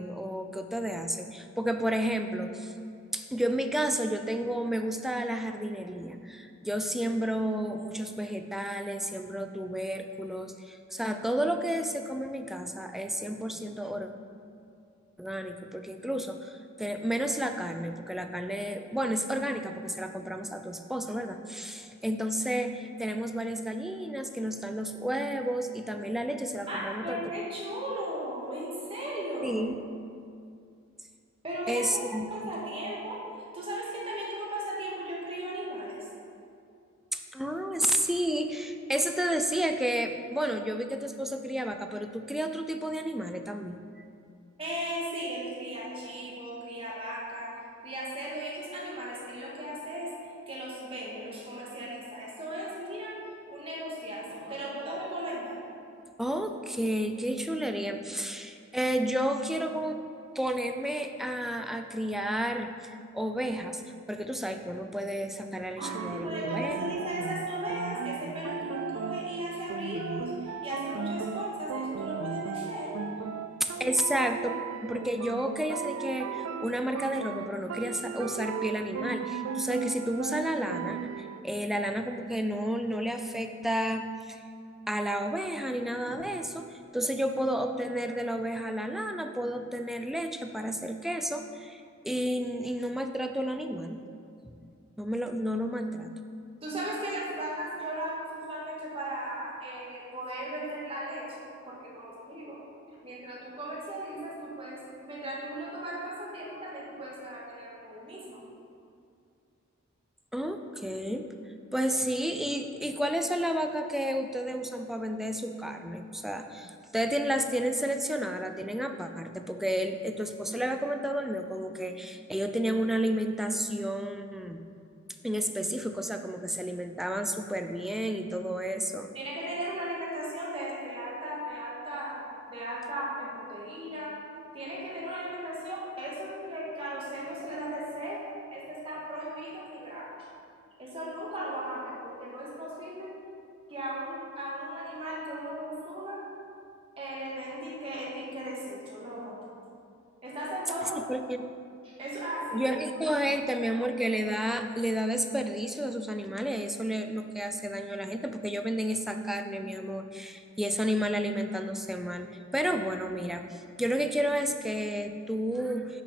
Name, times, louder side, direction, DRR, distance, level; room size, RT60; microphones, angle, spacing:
voice 1, 0.0-2.7 3.1-14.1 15.2-27.2 29.4-29.8 31.7-32.3 37.1-43.8 56.2-60.0 60.4-63.8 64.1-66.8 73.6-74.5 74.8-84.4 84.9-94.0 94.4-94.5 95.0-96.1 110.3-111.3 111.7-124.6 125.2-129.1 150.9-151.4 152.5-166.0, equal, ahead, 5 dB, 0.4 m, -31 dB
voice 2, 26.7-29.6 31.4-32.0 32.3-33.2 33.5-36.1 44.6-47.5 47.8-53.2 53.5-55.6 65.8-72.9 96.6-102.6 103.0-108.4 129.1-134.2 134.5-140.3 140.8-143.1 143.7-146.3 147.0-149.7 150.2-151.0 151.8-153.7, right 1 dB, 30° right, -5 dB, 1.9 m, -37 dB
sound 1, 65.8-81.4, right 6 dB, 85° right, 0.4 m, -36 dB
10.0 x 5.9 x 4.4 m, 2.4 s
head